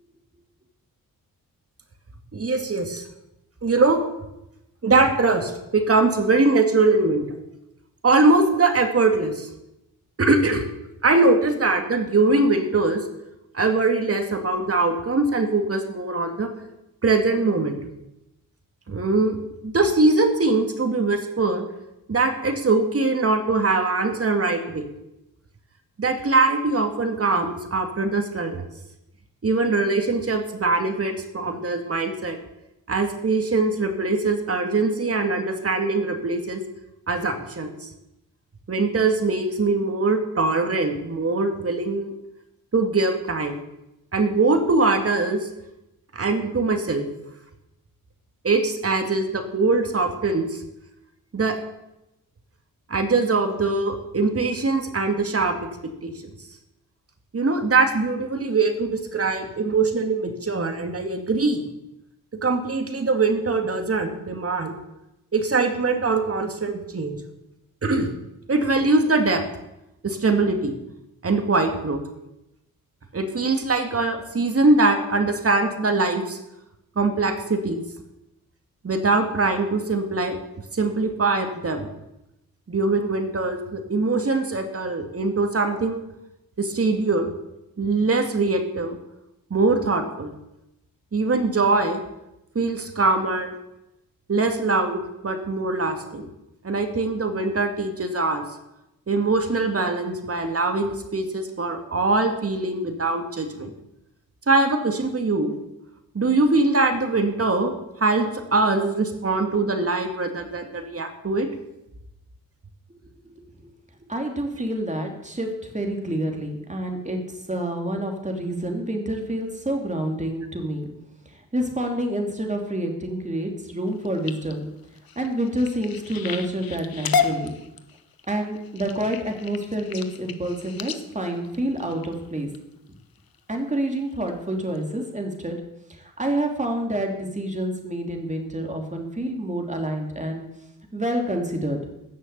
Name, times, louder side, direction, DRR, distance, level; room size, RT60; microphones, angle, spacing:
voice 1, 2.3-3.1 3.6-4.0 4.8-7.4 8.0-9.5 10.2-10.6 11.0-13.0 13.5-16.5 17.0-17.8 18.9-19.4 19.6-21.6 22.1-24.9 26.0-28.7 29.4-32.4 32.9-36.6 37.1-37.9 38.7-42.1 42.7-43.6 44.1-45.5 46.1-47.1 48.4-50.6 51.3-51.6 52.9-55.6 56.0-56.1 57.3-61.7 62.4-64.7 65.3-67.2 67.8-68.1 68.5-69.4 70.0-70.7 71.2-72.0 73.1-76.4 77.0-77.8 78.8-80.4 80.7-81.9 82.7-86.0 86.6-87.3 87.8-89.0 89.5-90.3 91.1-92.0 92.5-93.5 94.3-96.3 96.6-98.4 99.1-103.7 104.5-105.5 106.1-111.5, right 3 dB, 40° right, 5 dB, 2.2 m, -22 dB
voice 2, 114.1-117.2 117.5-120.9 121.3-124.7 125.2-127.5 128.3-132.5 133.5-135.6 135.9-140.4 140.9-141.8, right 1 dB, 20° right, 3 dB, 2.8 m, -28 dB
sound 1, 123.9-132.6 133.2-133.5 133.9-134.3 134.7-134.8 135.2-135.3, left 6 dB, 75° left, 1.1 m, -31 dB
15.5 x 6.7 x 8.2 m, 0.90 s
cardioid pair, 85°, 36 cm